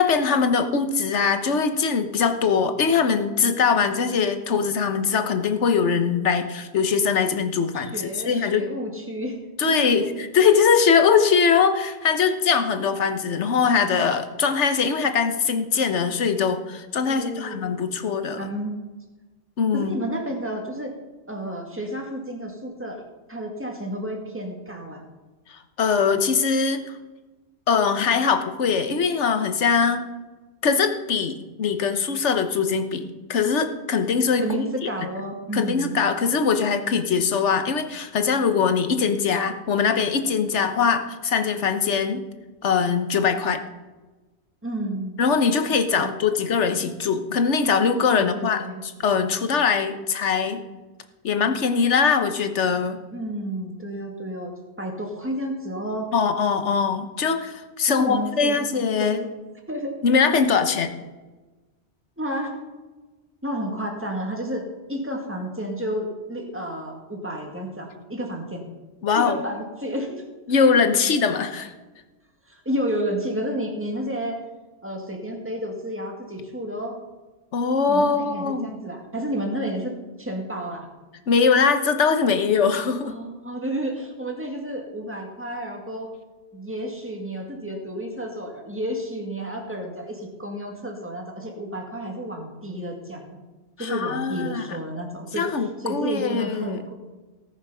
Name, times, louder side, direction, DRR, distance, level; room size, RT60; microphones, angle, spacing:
voice 1, 0.0-8.6 9.6-10.1 10.3-18.5 19.6-20.0 25.8-26.9 27.7-30.0 30.6-34.5 34.8-34.9 35.5-42.2 42.6-43.6 45.2-50.6 51.2-53.0 56.1-59.2 60.0-60.9 69.0-69.4 70.5-71.7 77.5-78.7 81.3-83.1 93.8-94.7 95.4-96.8, left 6 dB, 85° left, 8 dB, 1.3 m, -22 dB
voice 2, 7.7-9.4 9.6-9.9 17.1-17.6 18.4-18.7 19.7-20.9 21.3-23.0 23.3-25.0 34.4-36.0 44.6-45.2 46.0-46.1 48.1-48.8 53.1-56.1 57.8-59.3 59.7-59.9 62.2-62.5 63.4-68.6 69.1-70.2 72.5-74.4 74.8-77.0 77.9-80.9 83.0-86.1 86.5-93.4 93.8-96.9, equal, 10° right, 1 dB, 2.0 m, -31 dB
18.0 x 6.6 x 5.6 m, 1.2 s
omnidirectional pair, 1.2 m